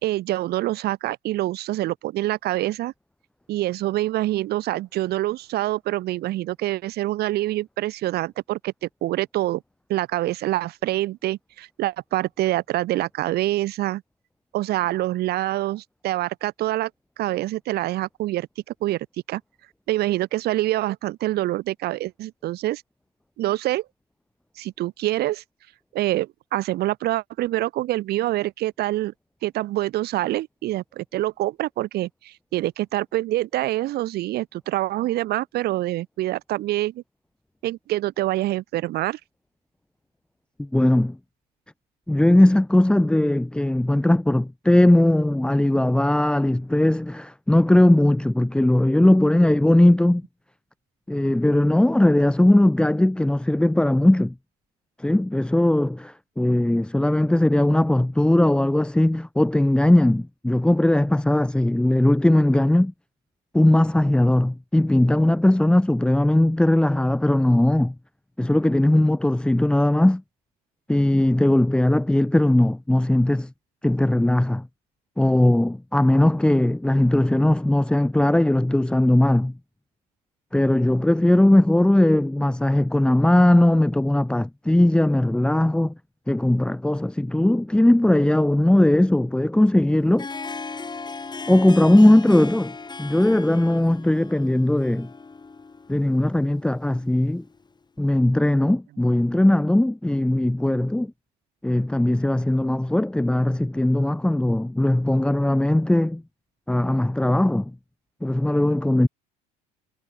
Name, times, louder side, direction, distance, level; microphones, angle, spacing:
voice 1, 0.0-2.9 3.5-9.6 9.9-14.0 14.5-16.9 17.2-18.5 18.8-19.4 19.9-22.8 23.4-23.8 24.6-25.4 25.9-29.1 29.4-37.0 37.6-39.2, right 16 dB, 55° right, 0.6 m, -26 dB
voice 2, 40.6-41.2 42.1-50.2 51.1-54.3 55.0-62.9 63.5-67.9 68.4-70.2 70.9-73.5 73.8-74.7 75.2-79.5 80.5-85.9 86.3-90.3 91.5-95.1 95.9-97.4 98.0-101.1 101.6-106.2 106.7-107.7 108.2-109.1, left 1 dB, 5° left, 0.7 m, -19 dB
Harp, 89.9-97.6, left 4 dB, 20° left, 6.5 m, -38 dB
supercardioid pair, 95°, 20 cm